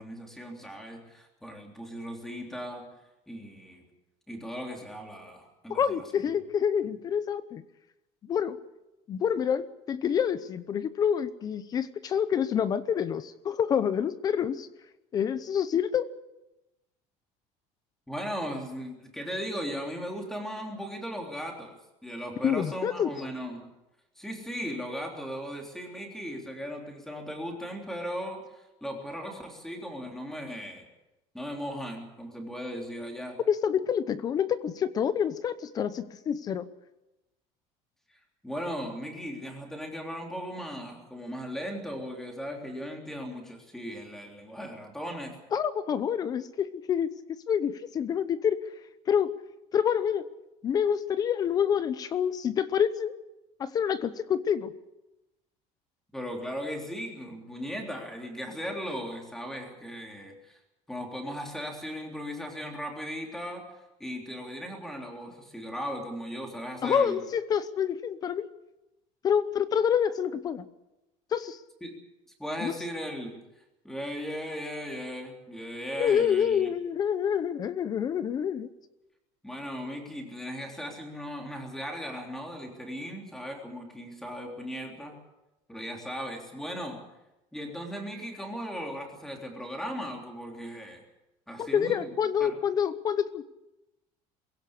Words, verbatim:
organización, ¿sabes? Por el Pussy Rosita y, y todo lo que se habla en ¡Ay, qué, relación. qué interesante! Bueno, bueno, mira, te quería decir, por ejemplo, que, que he escuchado que eres un amante de los, de los perros. ¿Es eso cierto? Bueno, ¿qué te digo yo? A mí me gustan más un poquito los gatos. Y los perros Los son más o gatos. menos. Sí, sí, los gatos, debo decir, Mickey. Sé que no te, quizá no te gusten, pero los perros así como que no me, no me mojan, como se puede decir allá. Honestamente, le tengo, le tengo cierto odio a los gatos, para serte sincero. Bueno, Mickey, vas a tener que hablar un poco más, como más lento, porque sabes que yo no entiendo mucho, sí, el, el lenguaje de ratones. Ah, bueno, es que es, es muy difícil, debo admitir. Pero, pero bueno, mira, me gustaría luego en el show, si te parece, hacer una canción contigo. Pero claro que sí, puñeta, hay que hacerlo, ¿sabes? Que pues, podemos hacer así una improvisación rapidita y te- lo que tienes que poner la voz así grave como yo, ¿sabes Ah, lo hacerlo? siento, es muy difícil para mí, pero, pero trataré de hacer lo que pueda. Entonces, Sí, puedes decir pues... el... Yeah, yeah, yeah, yeah, yeah, yeah, yeah. Bueno, Miki, tienes que hacer así uno- unas gárgaras, ¿no? De Listerine, ¿sabes? Como aquí sabe puñeta, pero ya sabes. Bueno, y entonces, Miki, ¿cómo lo lograste hacer este programa? Porque así Porque es mira, muy... cuando, claro. cuando, cuando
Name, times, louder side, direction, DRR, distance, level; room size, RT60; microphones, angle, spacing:
voice 1, 0.0-2.9 3.3-3.9 4.3-6.0 18.1-21.7 22.0-23.7 24.2-30.9 31.3-33.4 38.4-45.4 56.1-60.6 60.9-63.7 64.0-67.2 71.8-72.0 72.4-73.4 73.8-76.7 79.4-85.2 85.7-87.0 87.5-91.0 91.5-92.1 92.4-92.6, equal, 5° left, 1 dB, 3.5 m, -37 dB
voice 2, 5.7-7.6 8.3-8.6 9.1-14.7 15.1-16.1 22.4-23.1 33.5-36.6 45.5-48.6 49.1-49.3 49.7-50.3 50.6-53.1 53.6-54.7 66.8-68.5 69.2-70.6 71.3-71.6 72.6-72.7 76.0-78.7 91.6-93.4, left 8 dB, 25° left, 14 dB, 0.8 m, -27 dB
22.5 x 16.5 x 8.3 m, 0.96 s
cardioid pair, 175°, 14 cm